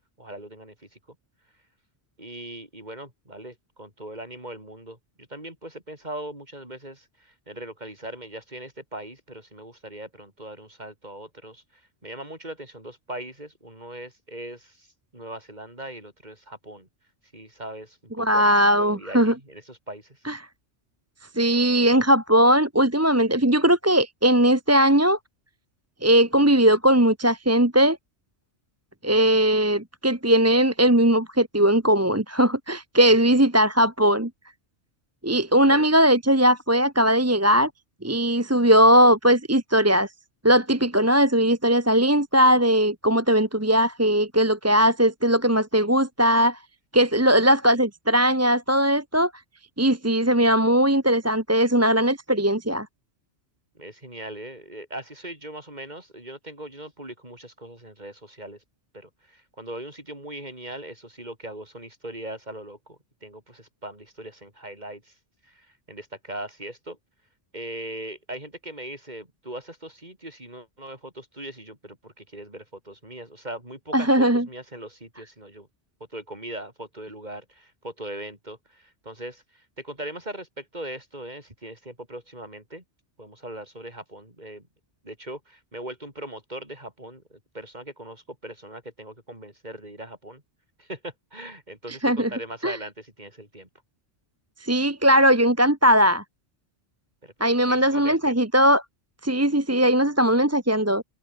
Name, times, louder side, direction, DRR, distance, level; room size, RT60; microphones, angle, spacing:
voice 1, 0.2-1.2 2.2-14.9 15.1-16.9 17.3-18.5 18.8-20.2 35.7-35.9 53.7-58.6 58.9-65.2 65.4-67.0 67.5-75.7 76.1-82.8 83.2-84.7 85.0-90.4 90.8-93.7 97.2-97.3 97.6-98.4, right 1 dB, 35° right, 5.9 m, -40 dB
voice 2, 18.2-19.3 20.2-20.4 21.4-25.2 26.0-28.0 29.0-34.3 35.2-37.7 38.0-40.1 40.4-46.6 46.9-49.3 49.8-52.9 73.9-74.4 91.9-92.3 92.6-92.8 94.6-96.2 97.4-98.8 99.2-101.0, equal, 15° right, 1.5 m, -19 dB
open air
omnidirectional pair, 1.2 m